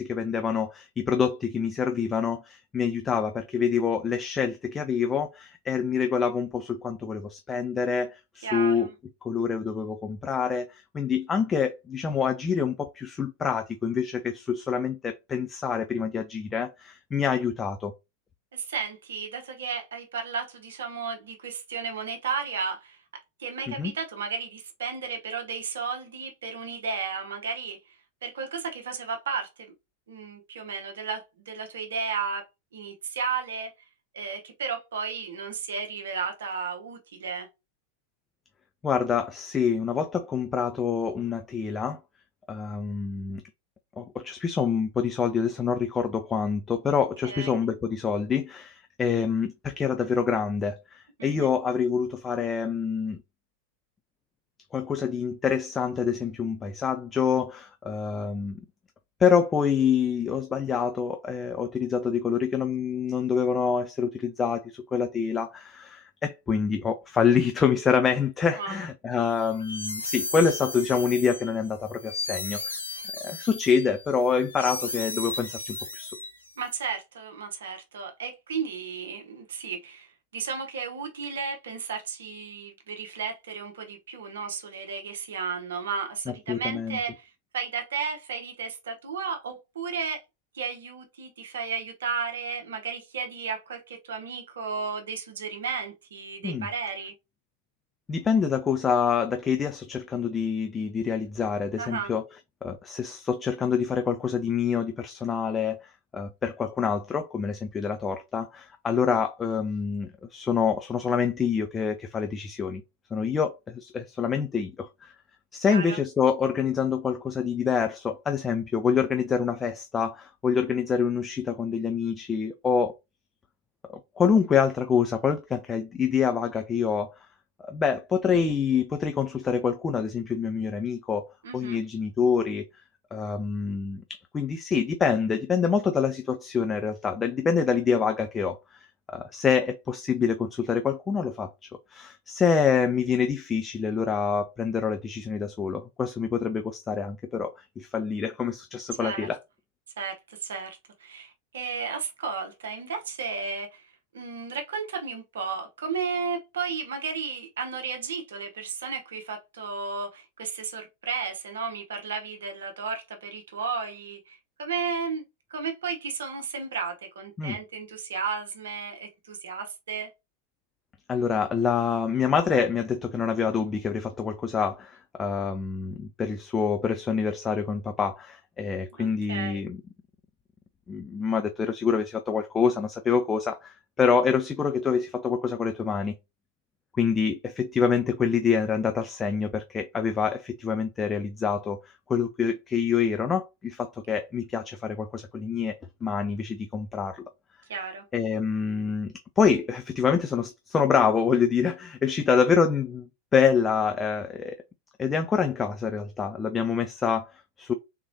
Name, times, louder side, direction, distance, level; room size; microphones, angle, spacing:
voice 1, 0.0-8.9 9.2-17.9 23.7-23.9 38.8-42.0 42.5-43.4 44.0-53.2 54.7-58.6 59.2-72.8 73.1-76.2 86.3-87.0 96.4-96.7 98.1-102.2 102.6-112.8 113.1-115.1 115.5-122.9 124.2-127.1 127.6-131.3 131.5-132.7 133.1-141.5 141.9-149.4 167.4-167.6 171.1-179.8 180.9-186.2 186.9-197.2 198.1-204.6 205.0-207.7, left 6 dB, 20° left, 0.4 m, -26 dB
voice 2, 8.4-8.9 18.5-23.0 23.4-27.9 28.2-29.7 30.1-32.4 32.7-33.7 34.1-37.5 47.2-47.6 51.2-51.5 68.6-68.8 76.6-80.1 80.3-90.2 90.5-97.1 101.8-102.1 115.7-116.0 131.4-131.8 149.0-149.3 150.0-165.2 165.5-170.1 179.0-179.6 197.7-198.0, right 5 dB, 65° right, 0.8 m, -33 dB
sound 1, 69.4-76.6, left 3 dB, 80° left, 0.8 m, -35 dB
3.6 x 3.0 x 2.7 m
figure-of-eight pair, 90°, 0 cm